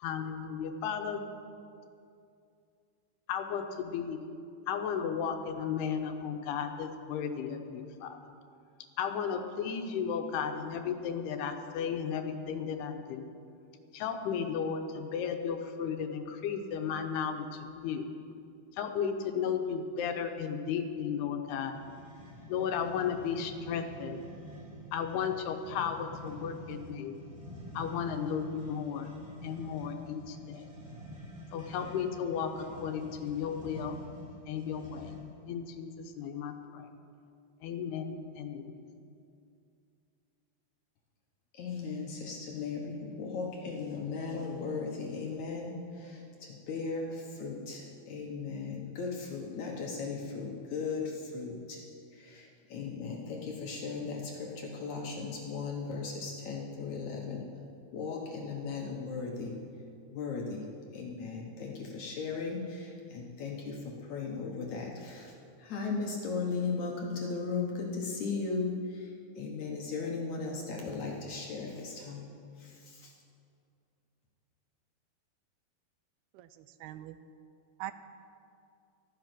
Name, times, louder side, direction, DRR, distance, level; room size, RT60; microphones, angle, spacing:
voice 1, 0.0-1.2 3.3-4.2 4.7-8.4 9.0-13.3 13.9-18.1 18.7-21.8 22.5-24.2 24.9-27.2 27.7-29.1 29.4-30.7 31.5-34.0 34.5-37.0 37.6-38.7, left 7 dB, 80° left, 6 dB, 2.9 m, -34 dB
sound 1, 21.7-35.4, equal, ahead, 2.8 m, -47 dB
voice 2, 41.5-51.8 52.1-57.5 57.9-59.6 60.1-60.7 60.9-65.3 65.6-72.3 72.6-73.1, left 4 dB, 65° left, 0 dB, 2.0 m, -37 dB
voice 3, 76.3-77.2 77.8-77.9, right 14 dB, 80° right, 12 dB, 2.4 m, -42 dB
14.0 x 12.5 x 6.1 m, 2.5 s
omnidirectional pair, 4.7 m